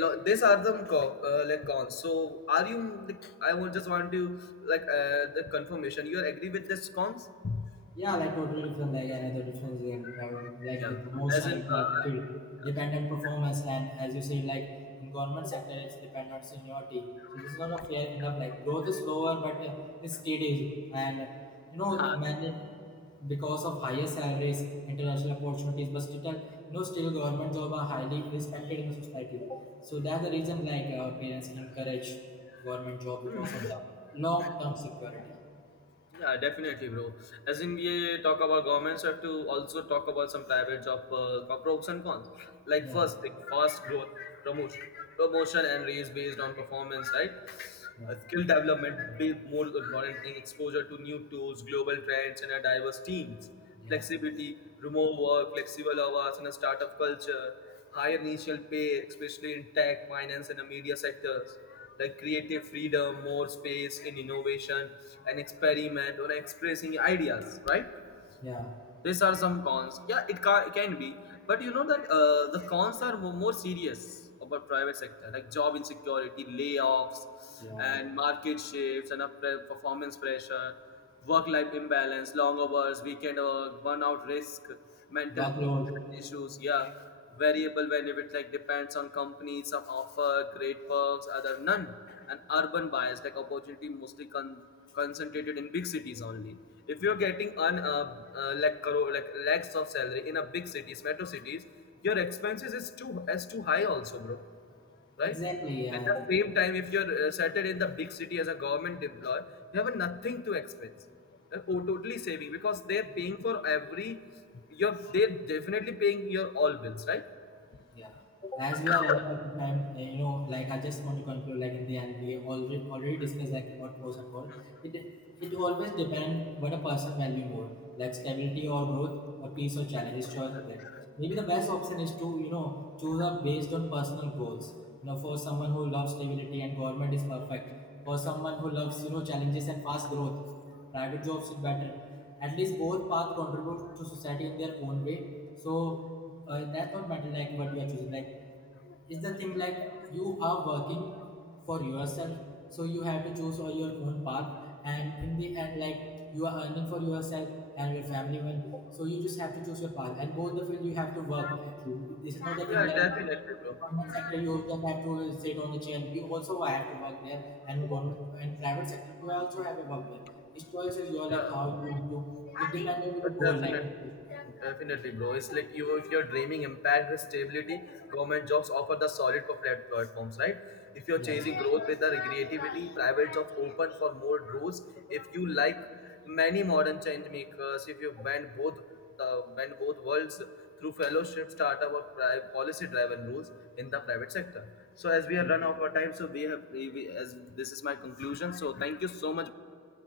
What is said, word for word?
So these are the co- uh, like cons. So are you like I would just want to like uh, the confirmation. You agree with this cons? Yeah, like totally different. Like another difference in uh, like Yeah. the As in, emotional uh, like field, dependent performance, and as you said, like in government sector, it's depend on seniority. So this is not a fair enough. Like growth is slower, but uh, it's steady, and you know huh, many because of higher salaries, international opportunities, but still, you know, still government job are highly respected in the society. So that's the reason like our parents encourage government job because of the long term security. yeah, definitely, bro. As in, we talk about governments, we have to also talk about some private job uh, pros and cons. Like Yeah, first thing, fast growth, promotion, promotion and raise based on performance, right? Uh, yeah. skill development, big more important thing, exposure to new tools, global trends, and a diverse teams. Yeah. Flexibility, remote work, flexible hours, and a startup culture. Higher initial pay, especially in tech, finance, and the media sectors, like creative freedom, more space in innovation and experiment or expressing ideas, right? Yeah. These are some cons. Yeah, it can, it can be, but you know that uh, the cons are mo- more serious about private sector, like job insecurity, layoffs, Yeah. and market shifts, and a pre- performance pressure, work-life imbalance, long hours, weekend work, burnout risk, mental Workload. issues. Yeah, variable benefit like depends on companies. Some offer great perks, other none, and urban bias like opportunity mostly con- concentrated in big cities only. If you're getting un uh, uh, like crore, like lakhs of salary in a big cities, metro cities, your expenses is too as too high also, bro, right? Exactly. At the And same time, if you're uh, settled in the big city as a government employee, you have nothing to expense. They're to- totally saving because they're paying for every. You're they're definitely paying your all bills, right? yeah, as we are running out of time, uh, you know, like I just want to conclude, like in the end, we already already discussed like about pros and cons. It it always depends what a person value more, like stability or growth, or peace or challenge. His choice is there. Maybe the best option is to you know choose up based on personal goals. You know, for someone who loves stability and government is perfect. For someone who loves you know challenges and fast growth, private jobs is better. At least both paths contribute to society in their own way. So uh, that's not matter like what you are choosing. Like it's the thing like you are working for yourself, so you have to choose all your own path. And in the end, like you are earning for yourself and your family one, so you just have to choose your path. And both the field you have to work actually. This is not the thing Yeah, like definitely, bro. government sector you just have to sit on the chair. You also have to work there, and government and private sector you also have to work there. This choice is your like how you Yeah. want to. It depends on your But goal like. definitely, definitely, bro. It's like you if you're dreaming impact with stability, government jobs offer the solid for plat- platforms, right? If you're Yeah. chasing growth with the creativity, private jobs open for more doors. If you like many modern change makers, if you bend both uh, bend both worlds through fellowship, startup or pri- policy driven rules in the private sector. So as we have run out of our time, so we have we, we- as this is my conclusion. So thank you so much.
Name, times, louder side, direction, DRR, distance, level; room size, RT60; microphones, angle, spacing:
voice 1, 0.0-7.7 10.0-11.0 11.3-12.1 17.5-17.6 22.0-22.2 33.3-33.7 36.1-37.1 37.5-43.2 43.5-53.4 53.9-57.6 57.9-64.9 65.2-67.9 69.0-74.0 74.4-77.1 77.8-80.7 81.3-84.8 85.1-85.5 86.3-86.9 87.4-94.6 94.9-96.6 96.9-101.6 102.0-104.4 105.2-105.4 106.1-109.5 109.7-110.9 111.5-114.2 114.7-117.2 118.9-119.2 148.9-149.2 149.8-149.9 161.4-161.6 162.4-163.8 164.0-164.3 169.2-169.3 171.3-171.6 172.5-172.9 173.4-173.8 174.3-180.6 181.1-184.8 185.1-185.9 186.3-188.8 189.2-190.5 190.8-193.5 193.8-194.7 195.0-199.5, left 5 dB, 45° left, 14 dB, 0.4 m, -31 dB
voice 2, 8.0-12.3 12.6-14.7 15.0-17.1 17.3-21.3 21.7-22.6 23.2-32.2 32.6-33.8 34.1-35.3 42.8-43.0 48.0-48.2 53.8-54.0 68.4-68.7 77.6-78.0 85.3-85.9 105.2-106.3 118.0-125.1 125.4-130.8 131.2-134.7 135.0-137.7 138.1-140.4 140.9-142.0 142.4-145.3 145.6-146.0 146.5-148.3 149.1-149.8 150.1-151.1 151.7-152.4 152.7-156.0 156.3-163.1 163.8-170.2 170.5-172.3 172.6-173.7 177.7-177.8 181.2-181.4 195.4-195.5, left 1 dB, 20° left, 1 dB, 0.8 m, -34 dB
25.0 x 18.0 x 3.1 m, 2.3 s
head